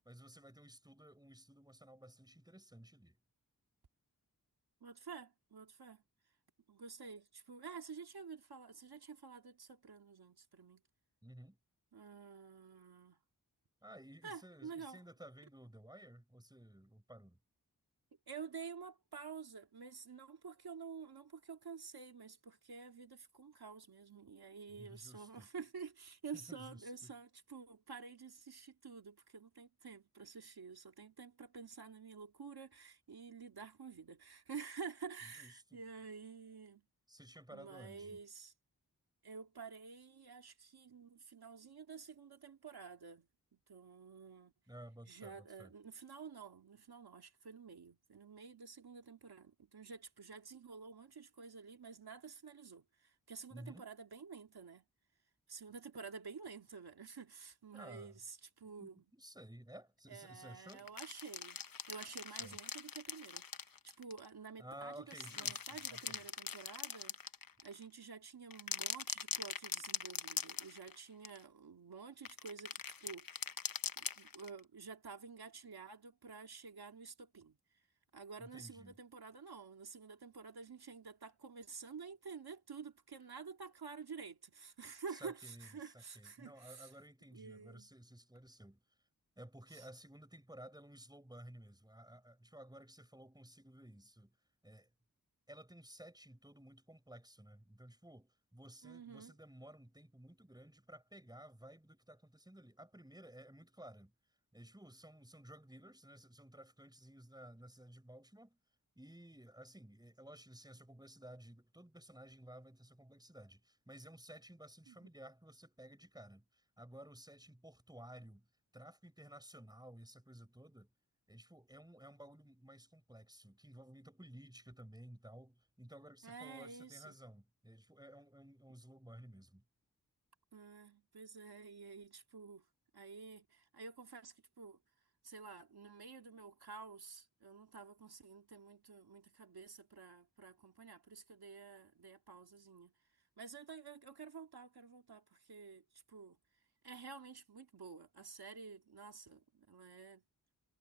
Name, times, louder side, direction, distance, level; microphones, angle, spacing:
voice 1, 0.0-3.2 11.2-11.6 13.8-17.4 24.7-25.5 26.3-27.1 35.2-35.8 37.1-38.2 44.7-45.7 53.5-53.9 57.7-58.2 58.6-60.9 62.4-62.6 64.6-66.3 78.4-78.9 85.1-88.8 89.4-94.4 94.6-94.9 95.5-104.1 104.5-108.6 109.0-118.5 118.7-120.9 121.3-129.6, right 1 dB, 10° right, 6.2 m, -55 dB
voice 2, 4.8-6.0 6.7-10.8 11.9-13.2 14.2-15.0 18.3-36.8 37.5-38.5 39.2-43.3 43.7-44.5 45.1-54.8 55.5-59.0 60.1-67.2 67.6-73.6 74.0-77.6 78.1-86.9 87.3-87.9 89.7-89.9 98.8-99.3 114.9-115.1 126.2-127.2 130.5-132.6 132.9-134.8 135.2-142.9 143.4-146.4 146.8-150.2, right 5 dB, 90° right, 2.2 m, -51 dB
sound 1, 60.7-64.3 64.9-67.8 68.5-71.0 71.2-71.4 72.2-74.6, left 6 dB, 65° left, 1.0 m, -42 dB
wide cardioid pair, 80°, 37 cm